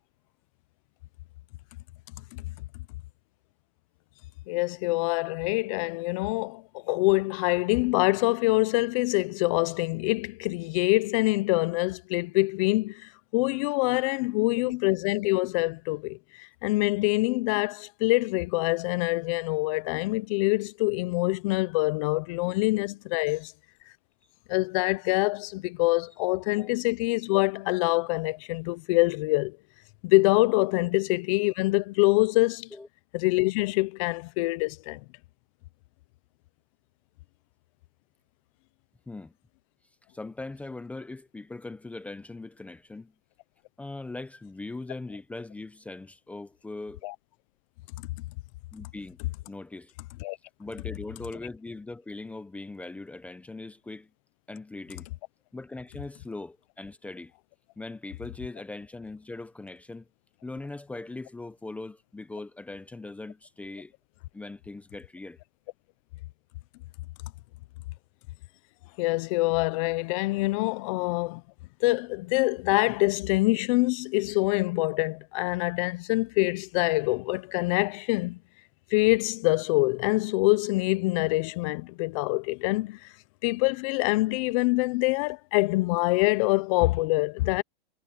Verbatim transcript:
Yes, you are right. And you know, hold, hiding parts of yourself is exhausting. It creates an internal split between who you are and who you present yourself to be. And maintaining that split requires energy, and over time, it leads to emotional burnout. Loneliness thrives as that gaps because authenticity is what allow connection to feel real. Without authenticity, even the closest relationship can feel distant. Hmm. Sometimes I wonder if people confuse attention with connection. Uh, likes, views, and replies give sense of uh, being noticed, but they don't always give the feeling of being valued. Attention is quick and fleeting, but connection is slow and steady. When people chase attention instead of connection, loneliness quietly flow follows because attention doesn't stay when things get real. Yes, you are right. And you know, uh, the, the that distinctions is so important. And attention feeds the ego, but connection feeds the soul. And souls need nourishment without it. And people feel empty even when they are admired or popular. That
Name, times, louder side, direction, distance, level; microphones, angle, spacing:
voice 1, 4.5-23.5 24.5-29.6 30.0-32.7 33.1-35.0 47.0-47.1 48.0-48.1 50.2-50.4 69.0-71.4 71.8-78.4 78.9-83.0 83.4-87.6, left 23 dB, 35° left, 0.6 m, -25 dB
voice 2, 40.1-43.1 43.8-47.0 48.7-49.2 49.5-49.9 50.6-54.1 54.5-55.1 55.5-57.3 57.8-60.0 60.4-63.9 64.3-65.4, left 2 dB, 5° left, 0.8 m, -40 dB
supercardioid pair, 160°, 30 cm